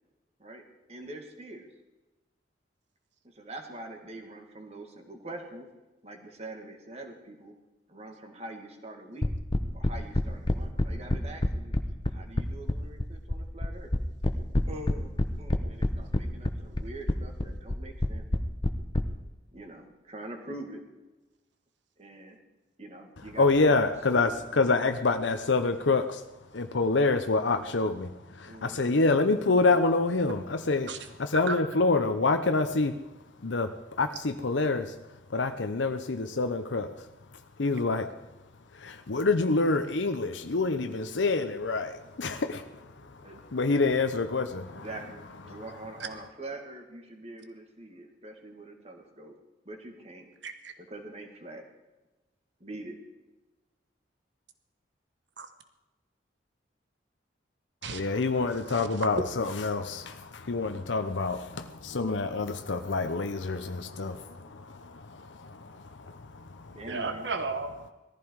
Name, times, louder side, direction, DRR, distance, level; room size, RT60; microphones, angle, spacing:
voice 1, 0.9-1.7 3.2-5.7 6.0-7.5 7.9-9.3 9.7-11.7 12.1-13.9 14.7-15.1 15.4-18.2 19.5-20.8 22.0-22.4 22.8-23.8 24.1-24.9 28.5-29.0 43.2-43.5 44.7-49.3 49.7-50.3 50.8-51.7 52.6-53.0 66.7-67.3, right 2 dB, 35° right, 3 dB, 2.3 m, -44 dB
sound 1, 9.2-19.0, left 1 dB, 25° left, 0.9 m, -27 dB
voice 2, 23.4-26.2 26.5-28.1 28.4-30.9 31.2-32.9 33.4-34.9 35.3-36.9 37.6-38.1 38.8-42.6 43.5-44.9 57.8-66.8, left 3 dB, 85° left, 7 dB, 0.8 m, -27 dB
voice 3, 50.4-50.7 55.4-55.5 57.8-58.0 58.7-59.1 66.9-67.9, right 4 dB, 75° right, 8 dB, 1.3 m, -34 dB
19.5 x 14.5 x 4.8 m, 1.1 s
head